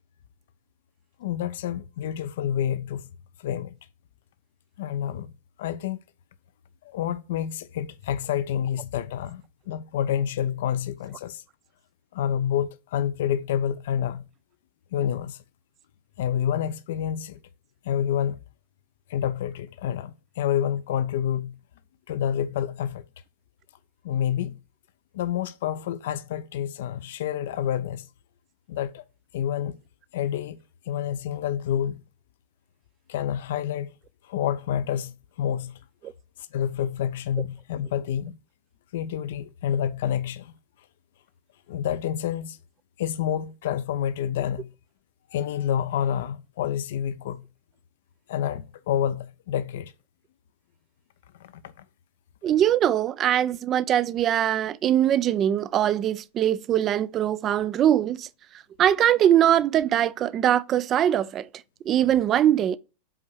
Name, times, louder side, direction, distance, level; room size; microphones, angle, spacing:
voice 1, 1.2-3.1 3.4-3.7 4.8-5.3 5.6-6.0 6.8-9.4 9.7-11.4 12.1-14.3 14.9-15.4 16.2-17.4 17.8-18.4 19.1-21.6 22.1-23.0 24.0-24.6 25.1-28.1 28.7-29.0 29.3-29.8 30.1-30.6 30.9-32.0 33.1-33.9 34.2-35.8 36.4-38.4 38.9-40.5 41.7-42.6 43.0-44.7 45.3-47.4 48.3-49.9 51.4-51.6, left 9 dB, 55° left, 0.4 m, -28 dB
voice 2, 52.4-58.3 58.8-61.5 61.9-62.8, right 11 dB, 30° right, 0.4 m, -22 dB
5.6 x 4.5 x 6.3 m
figure-of-eight pair, 90°, 0 cm